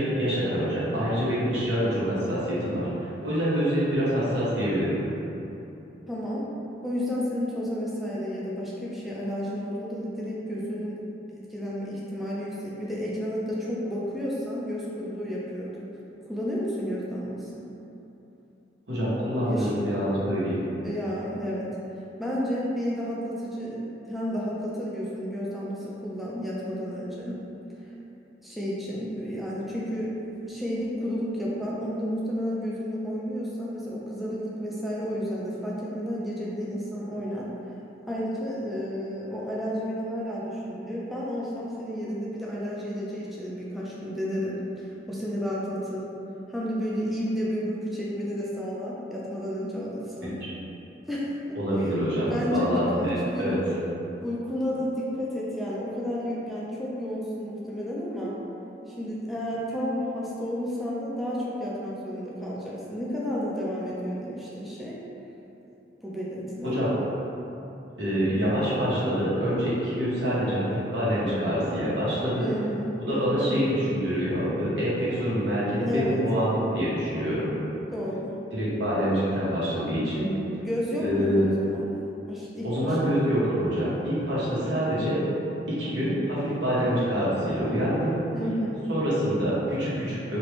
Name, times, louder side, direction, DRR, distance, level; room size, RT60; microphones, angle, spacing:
voice 1, 0.0-4.9 18.9-20.6 50.2-50.5 51.5-53.6 66.6-66.9 68.0-72.5 73.0-77.5 78.5-80.3 81.0-81.4 82.6-85.2 85.7-88.2 88.9-90.4, equal, 80° right, -9 dB, 1.1 m, -26 dB
voice 2, 6.1-6.5 6.8-11.0 11.5-15.9 16.3-17.7 19.5-19.7 20.8-21.7 22.2-27.4 28.4-30.1 30.5-37.5 38.1-46.0 46.5-50.3 51.1-51.3 52.3-53.6 54.2-58.4 58.9-65.0 66.0-66.8 72.4-73.6 75.8-76.2 77.9-78.4 80.6-81.9 82.3-83.1 88.3-88.9, equal, ahead, -7 dB, 0.3 m, -31 dB
3.2 x 2.5 x 3.0 m, 3.0 s
head